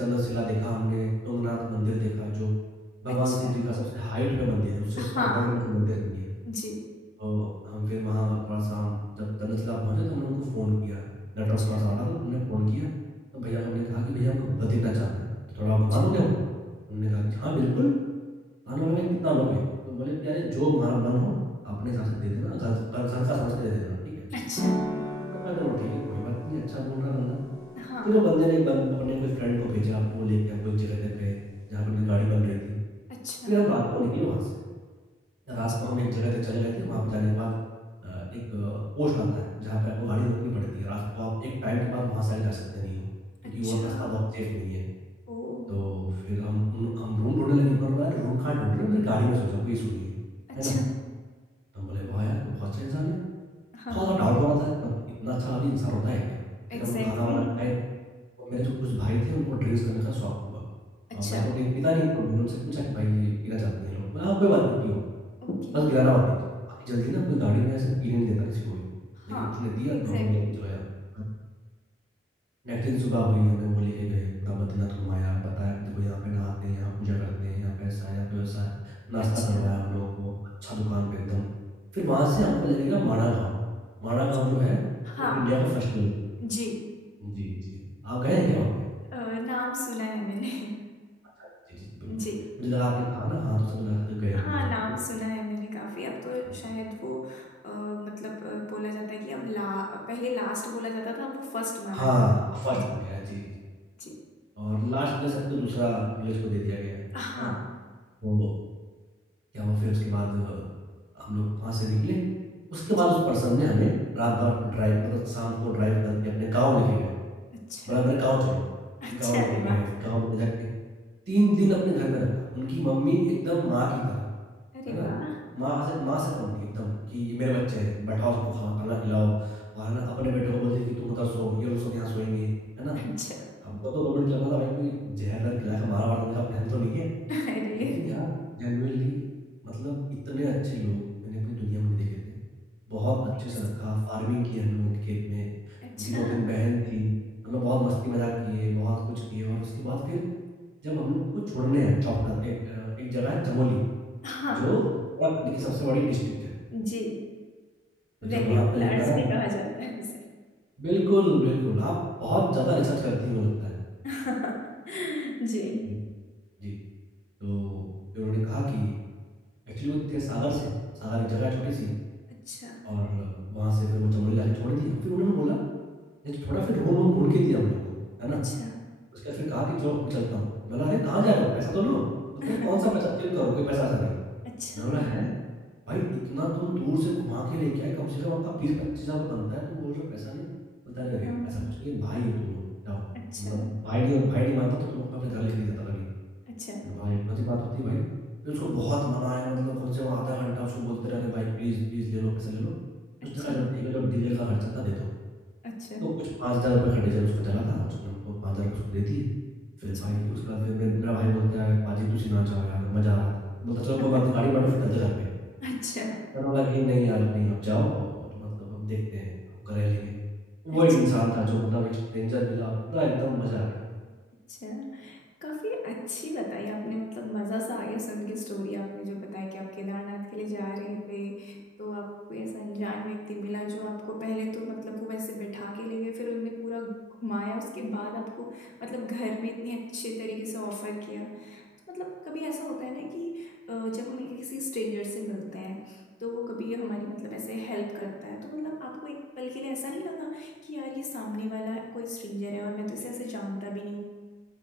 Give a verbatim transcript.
संदरशिला देखा हमने, तुंगनाथ मंदिर देखा जो भगवान शिव अच्छा। जी का सबसे हाइट पे मंदिर है, उससे ऊपर में हाँ, कोई मंदिर नहीं है। जी। तो हम फिर वहाँ थोड़ा-सा हम जब संदरशिला पहुँचे तो हमने उनको फ़ोन किया, नेटवर्क अच्छा। थोड़ा-सा आ रहा था तो हमने फ़ोन किया, तो भैया हमने कहा कि भैया हम लोग बद्रीनाथ जाना है, तो थोड़ा आप जी। मानोगे हमको? उन्होंने कहा कि हाँ, बिल्कुल, आने वाले में कितना लोगे? तो बोले कि अरे जो हमारा मन हो अपने हिसाब से दे देना, घर घर घर का समझ के दे देना, ठीक है? अच्छा। तो मैं चलो ठीक है, कोई बात नहीं, अच्छा बोल रहा बंदा। फिर हाँ। वो बंदे ने बन अपने कोई फ्रेंड को भेजा, वो लेके हमको एक जगह तक गए, जहाँ पे उनकी गाड़ी बन रही थी। अच्छा। फिर हम रात को निकले वहाँ से। रात को हम एक जगह तक चले गए थे, वहाँ पे जाने के बाद अ, एक पोस्ट आता है, जहाँ पे आपको गाड़ी रोकनी पड़ती है। रात को आप एक टाइम के बाद वहाँ से आगे जा सकते नहीं हो, क्योंकि वो रास्ता अच्छा। बहुत सेफ नहीं है। ओह! तो फिर हम उन हम रूम ढूँढने लगे, उन्होंने बोला, "रूम कहाँ ढूँढ रहे हो? मेरी गाड़ी में सो जाओ, कोई इश्यू नहीं है।" है ना? अच्छा। तो हम बोले, "वाह यार! तो बहुत अच्छा इंसान है।" हाँ। थोड़ा-सा डाउट हो रहा था, मतलब इतना अच्छा भी इंसान होता है क्या? फिर हम खाना-वाना एग्ज़ैक्टली। खाए, तो मेरे जो कुछ भाई थे, उनको ड्रिंक्स करने का शौक हुआ। अ, मैं अच्छा। तो ड्रिंक पीता नहीं, तो मैंने उनसे पूछा कि, "भाई, ये पीना चाहते हैं ये लोग?" बोला, "हाँ, कोई बात नहीं, पियो, ओके। बस गिराना मत देखो।" बाकी जल्दी ना कोई गाड़ी में ऐसे पीने नहीं देता किसी को भी। लेकिन हाँ, उसने दिया तो हमने एग्ज़ैक्टली। जो है नेक्स्ट दिन सुबह हुई, हमें वो लेके गए, पूरा बद्रीनाथ घुमाया, बताया कि देखो यहाँ पे नहाते हैं, यहाँ पूजा करते हैं, यहाँ पे ऐसा है, यहाँ पे वैसा है। नाश्ता अच्छा। करवाया हम लोगों को, अच्छा दुकान पे एकदम। फिर वहाँ से हमको ले गया माणा गाँव। माणा गाँव जो है, वो हाँ, इंडिया का फर्स्ट मिल जी। जी, जी। आप गए हैं क्या वहाँ पे? अ, नाम सुना है मैंने। अच्छा, जी, जी, बिल्कुल। जी। मुझे लगा आपने कहा ना हाँ, तो सब लगा कि गए होंगे हाँ, वहाँ पे। नाम सुना है मैंने काफ़ी। अब तो शायद वो अ, मतलब अ, बोला जाता है कि अब ला पहले लास्ट बोला जाता था, अब वो फर्स्ट माना हाँ, जाता है। फर्स्ट जी, हो गया है, जी, जी। जी। और लास्ट प्लेस अब तो दूसरा विलेज को दे दिया गया है। हाँ, हाँ, तो क्या हुआ फिर उसके बाद अ, हम लोग वहाँ से निकले। उसके बाद जी। उस पर्सन ने हमें रात भर ड्राइव मतलब शाम को ड्राइव करके अपने गाँव लेके गए। अच्छा। बोला मेरे गाँव चलो, गाँव अच्छा, अरे लेके वाह! गए। फिर गाँव में ले जाके तीन दिन अपने घर में रखा। उनकी मम्मी एकदम माँ की तरह, है अरे ना? वाह! माँ से माँ से कम थी एकदम कि ये मेरे बच्चे हैं, बैठाओ सबको खा खाना खिलाओ। और है ना अपने बेटे को बोलती थी कि तुम उधर सो, ये लोग सब यहाँ सोएँगे, है ना? अच्छा। हमको तो दो मिनट लगा था भाई कोई ज़हर वहर खिला के मारा-वारा देने का प्लान तो नहीं है। अरे! लेकिन यार जेनुइनली मतलब इतने अच्छे लोग मैंने अपनी दुनिया में नहीं देखे थे। बहुत अच्छे से यस। रखा, फार्मिंग की हम लोगों ने खेत में। उनकी अच्छा। दो तीन बहन थी, हम लोग बहुत मस्ती मज़ाक किए, बहुत कुछ किए और उसके बाद फिर जब हम लोग को छोड़ने आए चौपटा एक अ, एक जगह है चमोली, हाँ, जो उत्तराखंड की सबसे बड़ी डिस्ट्रिक्ट है। जी। तो जब वहाँ पे लेकर वेन्यू भी आए कहा जाता है उसे। बिल्कुल, बिल्कुल, आप बहुत ज़्यादा रिसर्च करती हैं मुझे लगता है। जी। जी, जी। तो फिर उन्होंने कहा कि एक्चुअली वो थे सागर से, सागर एक जगह है छोटी-सी अच्छा। और वहाँ से फिर वो चमोली लाके छोड़ दिए। फिर उन्होंने बोला ये थोड़ा फिर रूम-वूम ढूँढ के दिया हम लोग को, है ना? अच्छा। उसके बाद फिर कहा कि चलो मैं चलता हूँ। बोला, "अरे! कहाँ जा रहे हो? पैसा तो लो।" तो फिर कौन-सा पैसा चिल करो, कोई पैसा-वैसा नहीं। अच्छा। मैंने बोला, "हैं? भाई इतना तुम दूर से घुमा के लेके आए, कम से कम आपका बीस पच्चीस हज़ार तो बनता है, तुम बोल रहे हो पैसा नहीं?" बोलता है, "अरे! हाँ। ऐसा कुछ नहीं है, भाई हो तुम लोग, जाओ।" अच्छा। मतलब भाई नहीं भाई नहीं मानता तो तुमको अपने घर लेके नहीं जाता कभी। अच्छा। मैंने कहा, "भाई कौन-सी बात होती है भाई?" फिर उसको बहुत मनाया मतलब कम से कम आधा घंटा उसको बोलते रहे, "अरे भाई प्लीज़, प्लीज़ ले लो, पैसा ले लो।" उसने कहा, अच्छा। "चलो ठीक है, जो डीज़ल का खर्चा था दे दो।" अच्छा। तो कुछ पाँच हज़ार रुपए का डीज़ल उसका चला था, उसने हमको पाँच हज़ार उसको दे दिए। फिर अच्छा। भाई उसके बाद फिर मेर मेरा भाई बोलता है, "पाजी तुसी ना जाओ यार, मज़ा आ रहा था।" बोलता, "चलो कोई बात नहीं, गाड़ी में बैठो फिर चलते घर पे।" अच्छा। मैंने बोला कि, "नहीं यार, नहीं आप जाओ और मतलब हम देखते हैं, आपको रह लेंगे।" वो एक अच्छा। इंसान था जो मतलब एक स्ट्रेंजर मिला, पूरा एकदम मज़ा आ गया। अच्छा। काफ़ी अच्छी बताई आपने, मतलब मज़ा सा आ गया सुन के स्टोरी आपने जो बताई कि आप केदारनाथ के लिए जा रहे थे, तो आपको कोई ऐसा अनजान व्यक्ति मिला जो आपको पहले तो मतलब वो वैसे बैठा के ले गए, फिर उन्होंने पूरा घुमाया, उसके बाद आपको मतलब घर में इतने अच्छे तरीके से ऑफ़र किया। तो मतलब कभी ऐसा होता है ना कि अ, जब हम किसी स्ट्रेंजर से मिलते हैं, तो वो कभी हमारी मतलब ऐसे हेल्प करता है, तो मतलब आपको एक पल के लिए ऐसा नहीं लगा कि यार ये सामने वाला कोई स्ट्रेंजर है और मैं तो इसे ऐसे जानता भी नहीं हूँ?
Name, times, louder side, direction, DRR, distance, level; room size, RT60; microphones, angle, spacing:
voice 1, 0.0-2.5 3.0-6.3 7.2-11.1 11.3-12.9 13.3-15.3 15.5-16.4 16.9-17.9 18.7-21.3 21.6-24.3 25.3-27.4 28.0-31.4 31.7-32.7 33.4-34.5 35.5-37.5 38.0-43.0 43.4-44.8 45.7-50.1 50.5-50.7 51.7-53.1 53.9-54.9 55.2-56.4 56.7-57.7 58.4-60.6 61.1-65.0 65.7-66.3 66.8-68.8 69.3-70.8 71.1-71.2 72.6-80.3 80.6-81.4 81.9-83.5 84.0-84.8 85.2-86.1 87.2-88.8 91.7-92.1 92.6-94.7 96.5-96.6 101.9-103.5 104.6-107.0 107.4-107.5 108.2-108.5 109.5-110.6 111.1-112.2 112.7-117.1 117.9-118.6 119.1-120.7 121.3-124.3 124.9-125.1 125.5-132.5 132.8-133.0 133.6-137.0 137.7-138.3 138.6-139.2 139.6-139.9 140.3-142.3 142.9-145.5 146.0-147.1 147.4-150.2 150.8-153.8 154.6-154.8 155.2-156.5 158.2-159.2 160.8-163.7 165.9-166.0 166.6-166.7 167.4-167.8 168.1-168.9 169.8-170.7 171.0-171.9 172.8-175.6 176.2-177.9 178.2-178.4 179.2-182.0 182.3-184.1 184.7-185.3 185.9-190.4 190.9-191.3 191.8-192.6 192.8-193.0 193.4-196.0 196.8-198.0 198.4-202.7 203.2-205.1 206.0-209.2 209.8-213.3 213.6-215.2 216.3-219.3 219.6-220.1 220.6-223.8, equal, 65° right, -5 dB, 1.0 m, -27 dB
voice 2, 3.3-3.6 5.0-5.4 6.4-6.8 11.6-11.8 16.0-16.1 24.3-24.8 27.7-28.1 33.2-33.6 43.6-44.3 45.3-45.7 50.6-50.8 53.7-54.1 56.7-57.6 61.2-61.5 65.4-65.9 69.2-69.5 69.9-70.6 79.3-79.7 85.0-85.4 86.4-86.8 89.1-90.8 92.1-92.4 94.3-102.3 102.7-102.8 104.0-104.1 107.1-107.6 117.7-118.1 119.0-119.8 124.7-125.3 132.9-133.5 137.3-138.1 145.8-146.5 154.2-154.6 156.7-157.2 158.2-160.0 164.0-164.5 164.9-165.9 172.5-172.8 178.4-178.7 182.4-182.6 184.6-185.1 191.1-191.5 193.1-193.7 196.5-196.8 203.5-203.6 205.6-206.1 210.0-210.1 214.0-214.2 215.6-216.2 220.7-220.8 224.5-236.9 237.2-254.0, left 1 dB, 45° left, -1 dB, 0.5 m, -34 dB
sound 1, 24.6-31.9, equal, 20° right, 0.5 m, -37 dB
4.3 x 3.3 x 2.3 m, 1.4 s
head